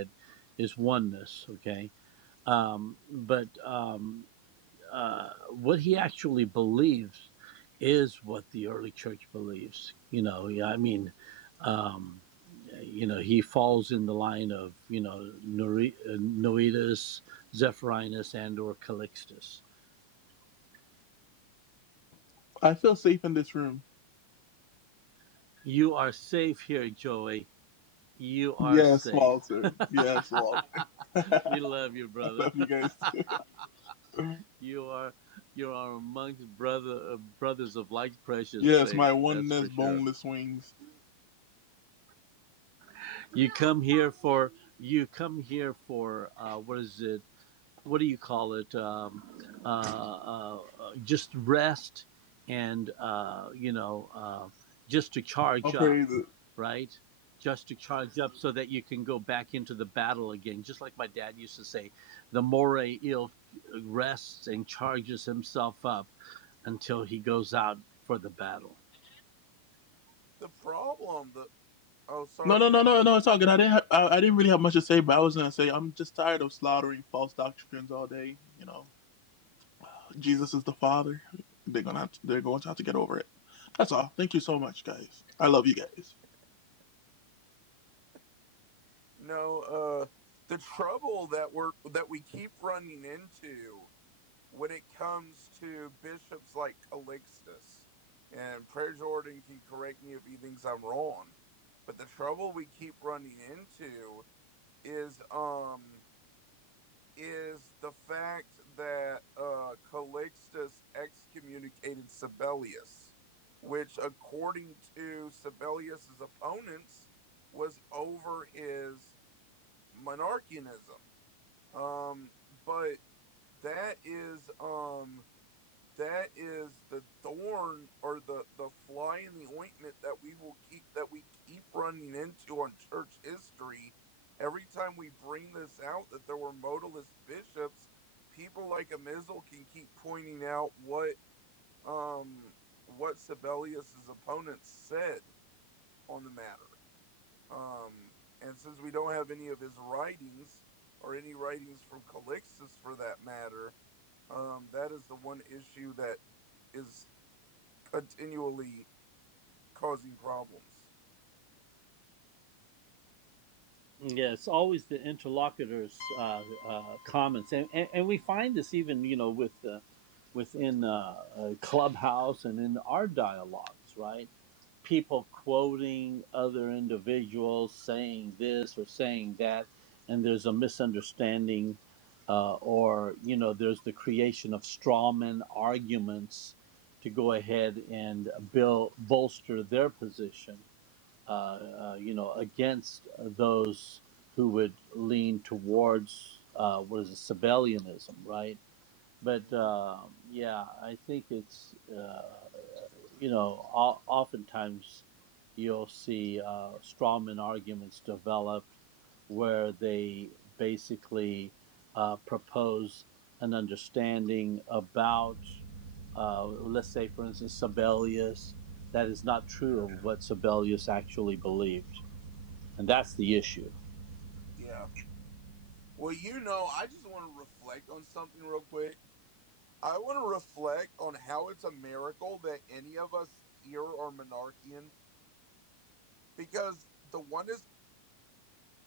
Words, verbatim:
is oneness, okay? Um, but um, uh, what he actually believes is what the early church believes. You know, I mean, um, you know, he falls in the line of, you know, Noetus, Zephyrinus, and or Calixtus. I feel safe in this room. You are safe here, Joey. You are yes, safe. Walter. Yes, Walter. We love you, brother. I love you guys too. You are you are amongst brother uh, brothers of like precious. Yes, faith, my oneness, boneless sure. wings. You come here for you come here for uh, what is it? What do you call it? Um, uh, uh, just rest and uh, you know uh, just to charge okay, up, the... right? Just to charge up so that you can go back into the battle again. Just like my dad used to say, the moray eel rests and charges himself up until he goes out for the battle. The problem, the oh sorry. No, no, no, no, no. It's all good. I didn't, ha- I, I didn't really have much to say, but I was gonna say I'm just tired of slaughtering false doctrines all day. You know, Jesus is the Father. They're gonna, have to, they're going to have to get over it. That's all. Thank you so much, guys. I love you guys. No, uh, the trouble that we're that we keep running into when it comes to bishops like Calixtus, and Prayer Jordan can correct me if he thinks I'm wrong, but the trouble we keep running into is um is the fact that uh, Calixtus excommunicated Sabellius, which according to Sabellius's opponents was over his monarchianism, um, but that is um, that is the thorn or the, the fly in the ointment that we will keep that we keep running into on church history. Every time we bring this out that there were modalist bishops, people like Amizel can keep pointing out what um, what Sabellius's opponents said on the matter. Um, and since we don't have any of his writings, or any writings from Calixtus for that matter, um, that is the one issue that is continually causing problems. Yeah, it's always the interlocutors' uh, uh, comments, and, and and we find this even, you know, with uh, within uh, Clubhouse and in our dialogues, right? People quoting other individuals saying this or saying that, and there's a misunderstanding, uh, or you know, there's the creation of strawman arguments to go ahead and build bolster their position, uh, uh, you know, against those who would lean towards uh, what is it, Sabellianism, right? But uh, yeah, I think it's. Uh, You know, oftentimes you'll see uh, strawman arguments developed where they basically uh, propose an understanding about, uh, let's say, for instance, Sabellius, that is not true of what Sabellius actually believed. And that's the issue. Yeah. Well, you know, I just want to reflect on something real quick. I want to reflect on how it's a miracle that any of us here are monarchian, because the one is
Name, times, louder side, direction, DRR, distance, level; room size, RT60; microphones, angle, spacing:
voice 1, 0.0-1.9 2.5-4.3 4.8-12.2 12.5-19.6 25.6-27.4 28.2-29.3 29.8-30.9 31.2-32.5 32.8-33.9 34.2-34.3 34.6-39.4 39.8-40.0 40.8-40.9 42.9-47.2 47.9-52.0 52.5-54.5 54.9-56.0 56.6-57.0 57.4-63.3 63.6-67.8 68.1-68.7 164.0-169.8 170.3-174.3 174.8-179.7 180.1-181.8 182.3-186.5 187.0-190.6 191.3-194.0 194.4-198.6 199.2-205.0 205.6-208.6 209.3-210.3 210.6-211.5 211.9-213.0 213.4-215.6 216.2-218.5 218.9-222.0 222.8-223.7 225.0-225.1, right 14 dB, 75° right, 2.2 m, -32 dB
voice 2, 22.6-23.8 28.6-30.6 31.1-31.6 32.4-33.2 34.1-34.4 38.6-40.7 55.6-56.2 72.4-78.3 78.6-78.8 79.8-81.2 81.7-83.2 83.5-86.1, left 7 dB, 55° left, 1.4 m, -26 dB
voice 3, 70.4-71.5 72.1-73.0 89.2-90.1 90.5-93.9 94.5-97.8 98.3-101.3 101.9-104.2 104.8-106.0 107.2-113.1 113.6-117.0 117.5-119.0 119.9-121.0 121.7-122.3 122.7-123.0 123.6-125.2 126.0-131.2 131.5-133.9 134.4-137.7 138.3-141.2 141.8-142.5 142.9-145.2 146.1-146.7 147.5-148.1 148.4-150.5 151.0-153.7 154.3-156.2 156.7-157.0 157.9-158.8 159.8-160.6 199.4-199.5 219.8-219.9 224.6-224.9 226.0-229.0 229.8-233.3 233.6-234.9 236.4-236.8 237.1-237.6, right 5 dB, 45° right, 3.8 m, -40 dB
sound 1, 166.0-169.6, left 5 dB, 70° left, 5.7 m, -49 dB
sound 2, 215.1-228.3, right 4 dB, 25° right, 2.9 m, -46 dB
open air
omnidirectional pair, 3.6 m